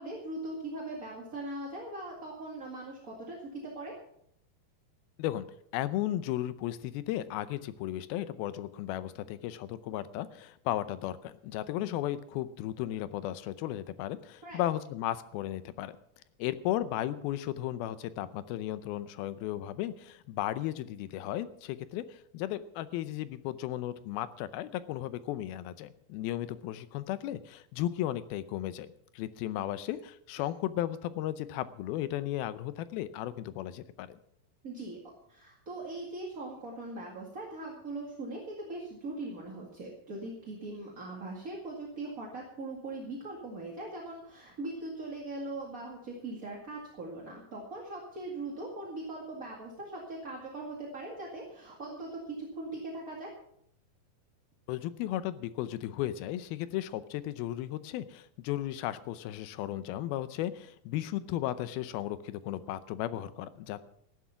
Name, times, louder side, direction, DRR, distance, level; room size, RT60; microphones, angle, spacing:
voice 1, 0.0-3.9 14.4-14.7 34.6-35.0 35.3-53.3, right 2 dB, 30° right, -2 dB, 1.8 m, -40 dB
voice 2, 5.7-15.9 16.4-28.9 29.1-34.2 54.7-63.8, left 13 dB, 85° left, 14 dB, 2.6 m, -35 dB
13.5 x 11.5 x 5.8 m, 0.71 s
omnidirectional pair, 4.2 m